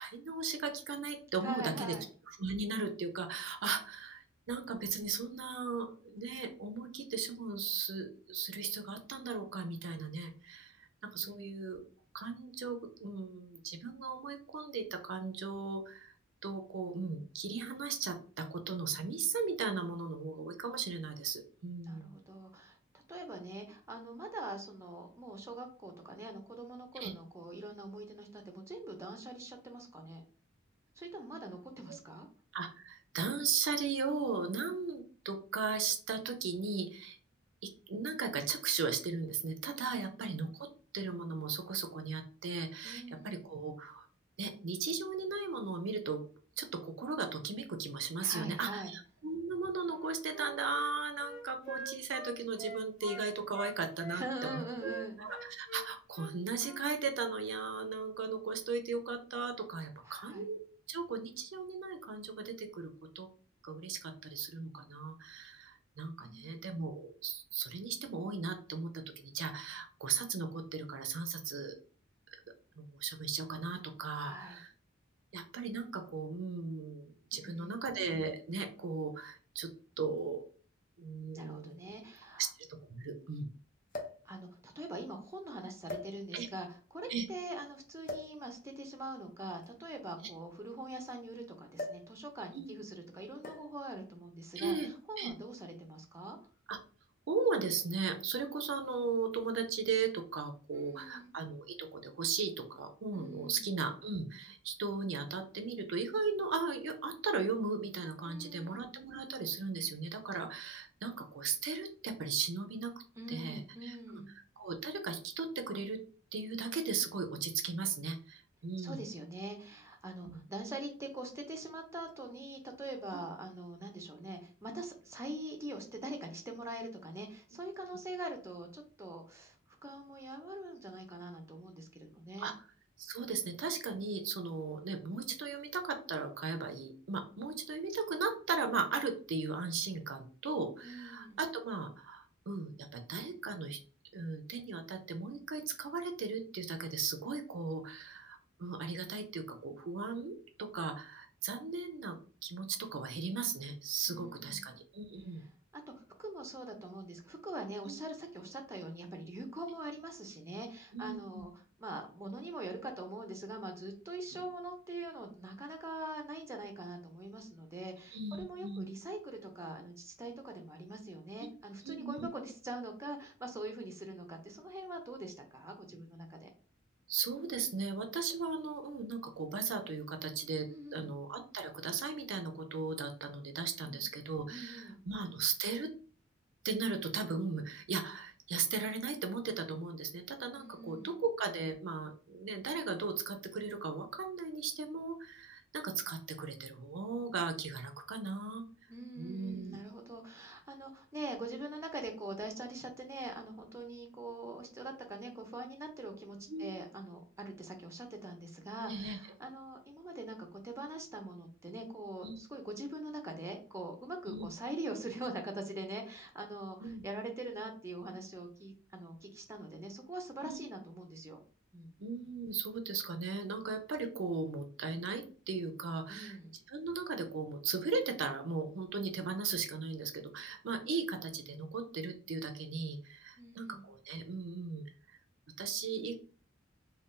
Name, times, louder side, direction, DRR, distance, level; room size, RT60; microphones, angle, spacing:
voice 1, 0.0-2.0 2.4-11.8 12.1-16.1 16.4-22.1 27.0-27.1 31.9-32.0 32.5-37.2 37.6-40.7 40.9-44.1 44.4-46.3 46.6-54.6 55.2-60.6 60.9-63.3 63.6-71.8 72.3-72.4 72.8-74.7 75.3-79.7 80.0-80.4 81.0-81.9 82.4-83.5 86.3-86.5 87.1-87.2 92.5-92.7 94.6-94.9 95.2-95.3 96.7-96.8 97.3-112.9 113.3-114.2 114.6-116.0 116.3-119.0 120.2-120.4 132.4-132.5 133.0-143.8 144.1-152.2 152.4-155.4 157.8-158.0 160.9-161.4 168.1-168.9 171.4-171.5 171.8-172.3 177.1-185.9 186.6-198.6 199.2-199.8 206.5-206.7 208.9-209.2 212.2-212.4 214.3-214.5 216.8-217.0 220.4-220.6 222.0-226.4 226.7-235.2 235.6-236.1, right 5 dB, 70° right, 7 dB, 0.5 m, -37 dB
voice 2, 1.4-2.0 11.2-11.4 21.9-30.2 31.0-32.3 39.9-40.2 42.8-43.3 48.2-48.9 54.1-55.2 60.0-60.4 66.2-66.6 74.1-74.6 77.3-77.8 81.3-82.5 84.2-96.4 100.7-101.3 103.1-103.6 108.2-108.8 113.2-114.3 118.8-129.6 129.8-132.5 140.8-141.4 154.1-154.6 155.9-161.5 161.8-176.5 180.7-181.1 183.8-184.0 184.5-185.0 190.6-191.1 198.9-221.4 221.7-221.9 226.1-226.5 233.4-233.8, right 2 dB, 15° right, 4 dB, 0.5 m, -44 dB
Wind instrument woodwind instrument, 49.9-53.3 53.5-56.8, right 2 dB, ahead, 1.1 m, -44 dB
sound 1, 80.2-80.3 81.4-81.5 81.7-81.8 83.9-84.3 85.1-85.3 85.9-86.6 88.0-88.4 89.5-91.1 91.8-92.1 92.4-92.7 93.4-93.8 94.8-95.0, left 2 dB, 45° left, 0.6 m, -43 dB
3.6 x 2.2 x 2.5 m, 0.40 s
head